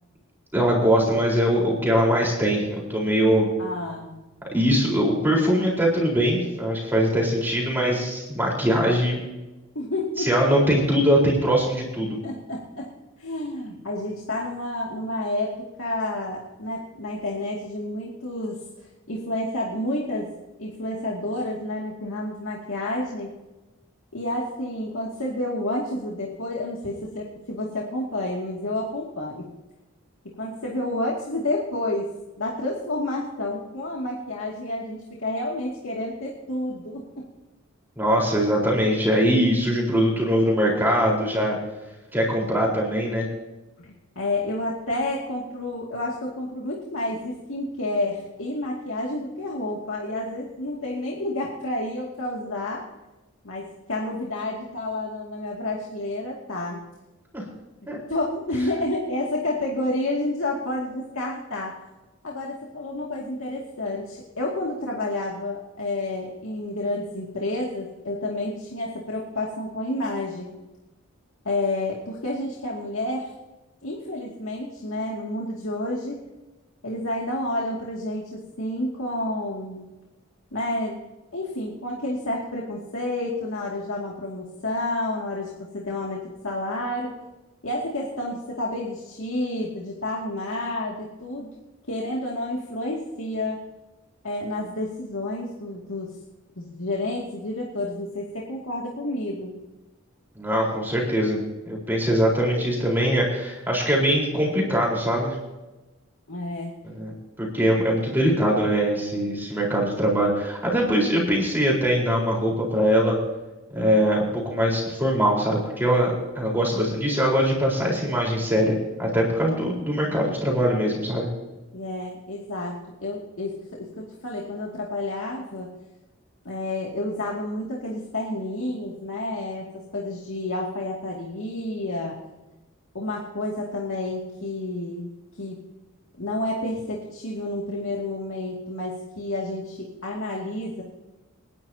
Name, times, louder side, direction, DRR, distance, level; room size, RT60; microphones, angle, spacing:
voice 1, 0.5-3.5 4.5-9.2 10.2-12.2 38.0-41.6 42.1-43.3 57.3-57.4 57.9-58.0 100.4-101.4 101.6-105.3 106.9-107.1 107.4-113.2 113.7-121.3, equal, 10° right, -2 dB, 4.3 m, -22 dB
voice 2, 3.6-4.2 9.7-10.3 12.2-12.9 13.2-20.3 20.6-23.3 24.1-29.5 30.4-32.1 32.4-37.3 43.8-52.8 53.4-56.8 58.1-61.8 62.2-70.6 71.4-73.3 73.8-76.2 76.8-79.9 80.5-81.0 81.3-87.1 87.6-91.5 91.9-93.6 94.2-96.2 96.6-99.6 106.3-106.7 121.7-125.7 126.4-132.2 132.9-135.0 135.3-135.6 136.2-140.8, left 1 dB, 85° left, -3 dB, 2.4 m, -30 dB
29.0 x 11.0 x 2.8 m, 1.1 s
head